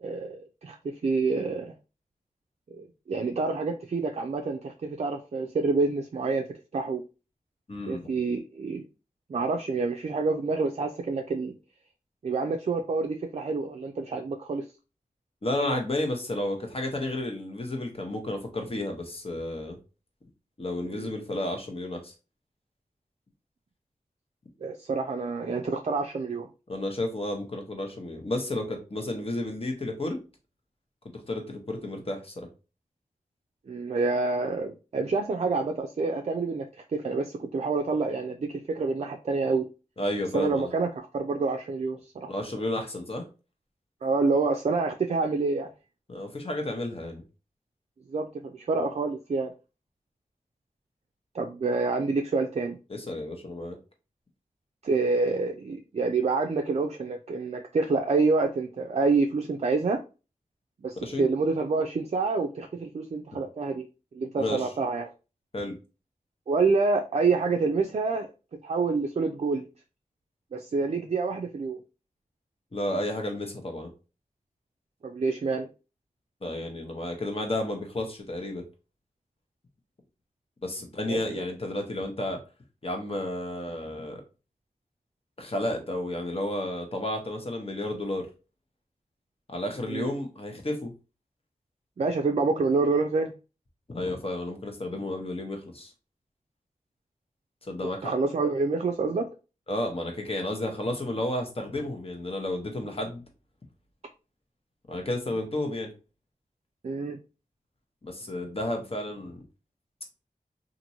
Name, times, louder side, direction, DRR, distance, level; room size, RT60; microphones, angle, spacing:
voice 1, 0.0-1.7 2.7-7.0 7.9-8.8 9.3-11.5 12.2-14.6 20.8-21.1 24.6-26.5 33.7-39.7 40.3-42.3 44.0-45.7 48.1-49.5 51.3-52.8 54.8-60.0 60.8-63.8 64.1-65.1 66.5-68.3 68.6-69.7 70.5-71.8 75.0-75.7 81.1-81.4 89.9-90.1 92.0-93.3 98.0-99.3 106.8-107.2, right 4 dB, 50° right, 4 dB, 0.4 m, -27 dB
voice 2, 7.7-8.2 15.4-19.8 20.6-22.1 26.7-30.2 31.3-32.5 40.0-40.7 42.3-43.2 46.1-47.2 52.9-53.8 61.0-61.2 64.4-64.7 65.5-65.7 72.7-73.9 76.4-78.6 80.6-82.4 82.8-84.2 85.4-88.3 89.5-90.9 93.9-95.9 97.6-98.1 99.7-103.2 104.9-105.9 108.0-109.4, left 1 dB, 40° left, 3 dB, 0.9 m, -32 dB
2.9 x 2.5 x 2.6 m, 0.32 s
cardioid pair, 45°, 15 cm